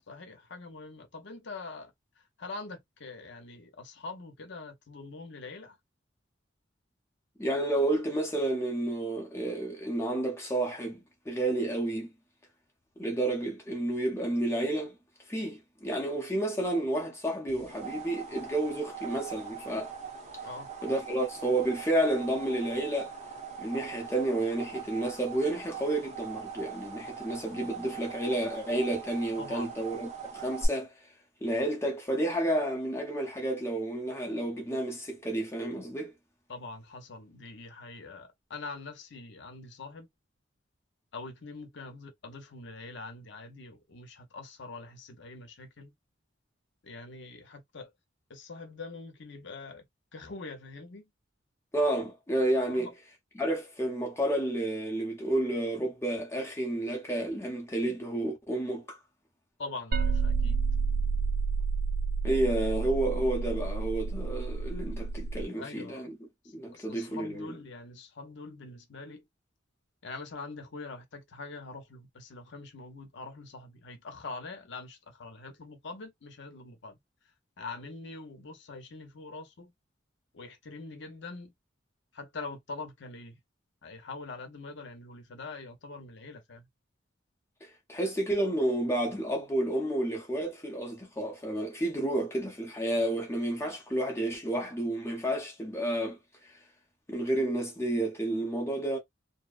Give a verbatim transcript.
صحيح، حاجة مهمة. طب أنت هل عندك يعني أصحاب وكده تضمهم للعيلة؟ يعني لو قلت مثلا انه آه، ان عندك صاحب غالي قوي لدرجة انه يبقى من العيلة، في يعني وفي مثلا واحد صاحبي وحبيبي اتجوز اختي مثلا، ف اه. فده خلاص هو بالفعل انضم للعيلة من ناحية تانية، وهي ناحية النسب، وهي ناحية قوية جدا برضه. يعني ناحية النسب دي بتضيف لك عيلة عيلة تانية طبعا. وتالتة ورابعة وخامسة لعيلتك، فدي حاجة من أجمل الحاجات لو قلناها لو جبناها من السكة دي، فاهم قصدي؟ طبعا حصل، دي حقيقة. أنا عن نفسي عندي صاحب أو اتنين ممكن أضيف- أضيفهم للعيلة عندي عادي، ومش هتأثر ولا أحس بأي مشاكل. يعني حتى الصاحب ده ممكن يبقى كأخويا، فاهمني؟ اه يعني اه. عارف المقالة اللي اللي بتقول رب أخ لك لم تلده أمك؟ طبعا عارفها أكيد. هي هو هو ده بقى، هو ده اللي انت بتتكلم فيه ده، أيوه. انك أصل تضيفه الصحاب للعيلة. دول، يعني الصحاب دول بالنسبة لي، يعني مثلا عندي اخويا لو احتجت حاجه هروح له، بس لو اخويا مش موجود اروح لصاحبي. هيتاخر عليا؟ لا مش هيتاخر عليا. هيطلب مقابل؟ مش هيطلب مقابل. هيعاملني وبص هيشيلني فوق راسه ويحترمني جدا، حتى لو الطلب كان ايه هيحاول على قد ما يقدر يعمله لي. فده يعتبر من العيله فعلا. تحس كده انه بعد الأب والأم والإخوات في الأصدقاء، ففي دروع كده في الحياة، واحنا ما ينفعش كل واحد يعيش لوحده، وما ينفعش تبقى من غير الناس ديت الموضوع ده.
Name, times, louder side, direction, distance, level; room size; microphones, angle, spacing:
voice 1, 0.1-5.8 20.4-20.7 29.4-29.7 36.5-40.1 41.1-45.9 46.8-47.9 48.3-49.8 50.1-51.1 52.7-52.9 59.6-60.6 65.6-66.1 66.4-69.2 70.0-77.0 77.6-79.7 80.3-81.5 82.1-83.4 83.8-86.7, left 3 dB, 65° left, 0.7 m, -44 dB
voice 2, 7.4-11.0 11.3-12.1 13.0-14.9 15.3-19.9 20.8-23.1 23.6-30.9 31.4-36.1 51.7-52.9 53.4-59.0 62.2-66.1 66.5-67.5 87.6-96.2 97.1-99.0, right 1 dB, 15° left, 0.7 m, -30 dB
sound 1, 17.5-30.7, right 5 dB, 40° right, 0.8 m, -41 dB
sound 2, 59.9-65.4, right 4 dB, 55° right, 0.3 m, -30 dB
2.7 x 2.1 x 2.3 m
head